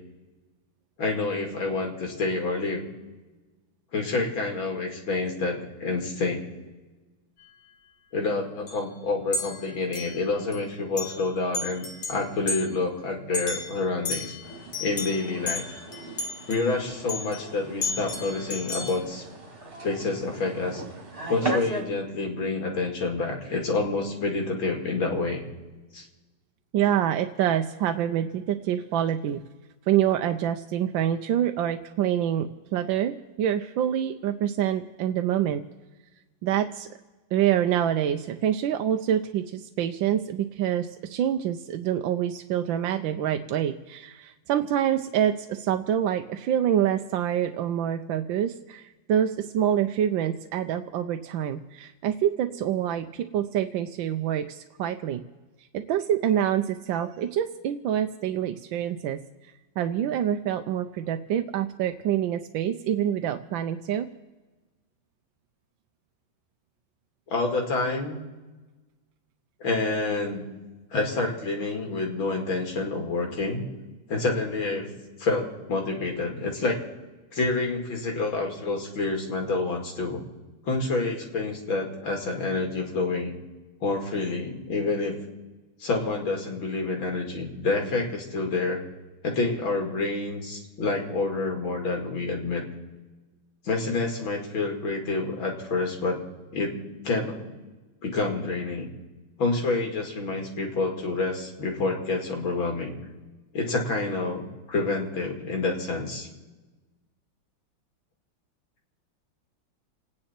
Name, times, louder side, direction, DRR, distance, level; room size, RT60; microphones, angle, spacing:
voice 1, 1.0-2.8 3.9-6.4 8.1-14.3 14.8-15.6 16.5-19.3 19.8-20.8 21.3-25.4 25.9-26.0 67.3-68.2 69.6-70.4 70.9-73.6 74.1-74.9 75.2-76.8 77.3-80.2 80.6-83.4 83.8-85.2 85.8-88.8 89.2-92.6 93.6-96.2 96.5-96.7 97.0-97.5 98.0-98.9 99.4-102.9 103.5-106.3, left 3 dB, 80° left, 2 dB, 3.1 m, -28 dB
sound 1, 7.4-7.5 8.7-8.8 9.3-10.6 11.0-11.3 11.5-12.7 13.3-17.5 17.8-19.0, left 3 dB, 45° left, 1.8 m, -34 dB
sound 2, 14.4-21.8, right 2 dB, 30° right, 2.1 m, -37 dB
voice 2, 26.7-29.4 29.9-35.6 36.4-36.9 37.3-55.2 55.7-59.2 59.8-64.1, right 10 dB, 80° right, 7 dB, 1.4 m, -26 dB
28.0 x 9.7 x 4.4 m, 1.2 s
omnidirectional pair, 2.1 m